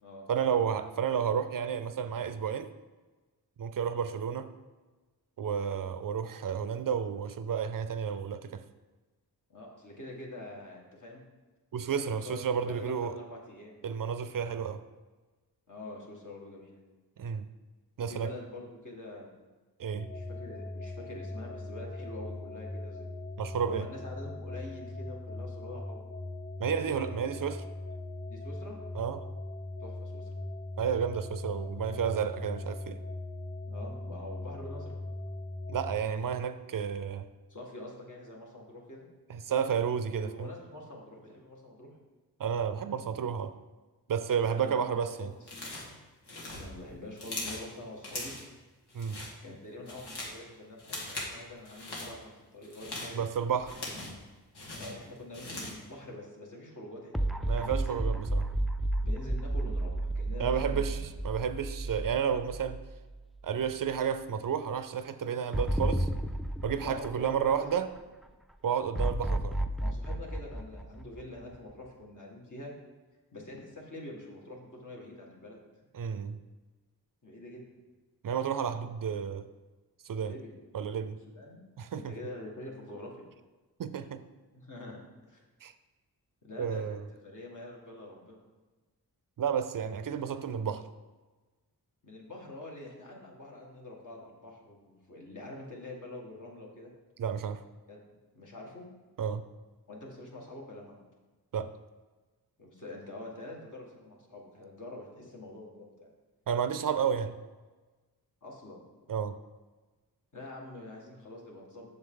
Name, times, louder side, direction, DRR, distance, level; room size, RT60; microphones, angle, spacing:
voice 1, 0.3-2.7 3.6-4.5 5.4-8.6 11.7-13.1 13.8-14.8 17.2-17.5 18.0-18.3 19.8-20.1 23.4-23.9 26.6-27.6 28.9-29.2 30.8-33.0 35.7-37.3 39.3-40.5 42.4-43.5 44.1-45.3 48.9-49.2 53.1-53.7 57.5-58.5 60.4-62.8 63.4-66.1 66.6-67.9 68.6-69.6 75.9-76.4 78.2-79.5 80.0-80.3 80.7-81.2 81.8-82.1 83.8-84.2 85.6-85.7 86.6-87.0 89.4-90.9 97.2-97.6 99.2-99.5 101.5-101.7 106.5-107.3 109.1-109.4, right 7 dB, 60° right, 12 dB, 0.5 m, -31 dB
voice 2, 9.5-11.2 12.1-13.8 15.7-16.7 18.0-19.3 20.1-23.1 23.7-26.0 28.3-28.8 29.8-30.3 33.6-34.9 37.5-39.1 40.2-41.9 44.5-45.3 45.9-46.0 46.5-48.3 49.4-53.3 54.7-58.0 59.0-61.1 66.8-67.7 69.8-72.7 73.3-75.6 77.2-77.7 80.2-80.5 81.2-81.6 82.0-83.2 84.5-85.0 85.3-85.4 86.4-86.8 87.2-88.4 92.0-96.9 97.9-98.0 98.3-98.9 99.9-101.0 102.6-106.1 108.4-108.8 110.3-111.9, left 2 dB, 50° left, -2 dB, 1.9 m, -45 dB
sound 1, 20.0-36.1, left 2 dB, 15° left, 0.7 m, -40 dB
sound 2, 45.4-45.9 46.2-47.7 48.0-48.5 48.9-49.3 49.7-50.4 50.8-51.3 51.6-52.1 52.6-54.2 54.5-55.8, left 2 dB, 90° left, 2.0 m, -40 dB
sound 3, 57.1-63.5 63.9-64.0 65.5-68.0 68.9-71.7, right 1 dB, ahead, 0.3 m, -32 dB
7.8 x 6.8 x 3.8 m, 1.3 s
wide cardioid pair, 90°, 38 cm